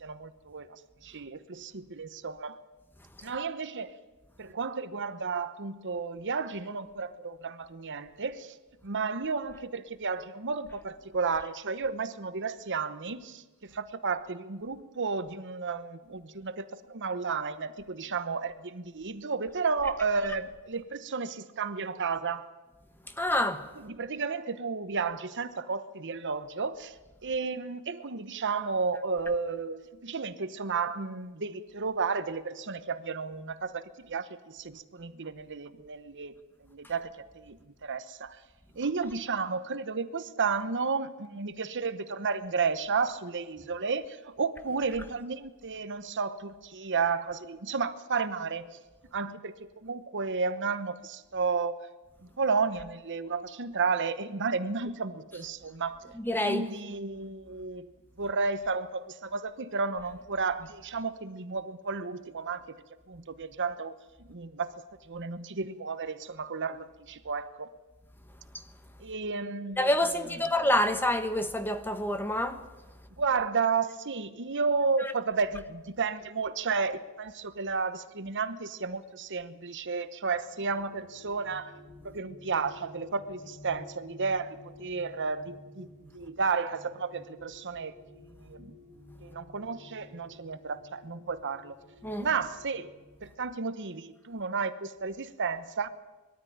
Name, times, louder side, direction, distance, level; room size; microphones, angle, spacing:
voice 1, 0.0-2.6 3.2-3.9 4.4-8.6 8.8-22.5 23.8-26.9 27.2-36.4 36.7-38.4 38.7-48.8 49.1-51.9 52.4-56.1 56.4-57.9 58.2-63.9 64.3-64.7 65.1-67.7 69.0-69.8 70.2-70.5 73.2-81.7 82.0-85.9 86.1-87.9 88.4-88.8 89.2-91.7 92.2-92.9 93.2-95.9, right 4 dB, 55° right, 1.0 m, -32 dB
voice 2, 23.2-23.7 56.2-56.7 69.8-72.6 92.0-92.3, left 1 dB, 10° left, 1.1 m, -27 dB
sound 1, 80.2-93.0, left 2 dB, 35° left, 7.1 m, -53 dB
21.5 x 13.5 x 9.4 m
head